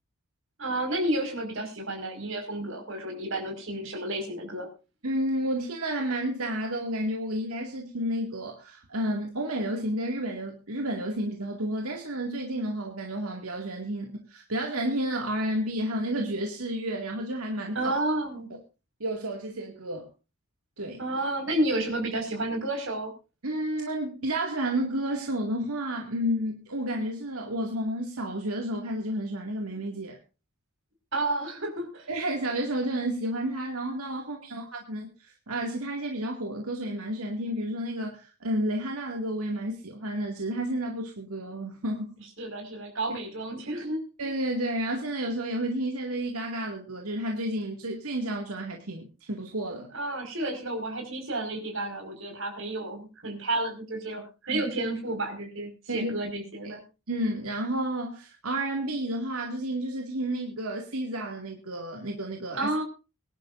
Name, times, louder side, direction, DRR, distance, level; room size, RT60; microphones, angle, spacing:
voice 1, 0.6-4.7 17.7-18.5 21.0-23.1 31.1-32.1 42.4-44.1 49.9-56.8 62.6-62.8, right 1 dB, 60° right, 3 dB, 5.5 m, -31 dB
voice 2, 5.0-17.9 19.0-20.1 20.8-21.0 23.4-30.2 32.1-42.1 44.2-49.9 54.5-54.6 55.9-56.1 56.6-56.7 57.1-62.7, right 1 dB, 80° right, 1 dB, 2.3 m, -31 dB
23.5 x 11.5 x 2.6 m, 0.31 s
head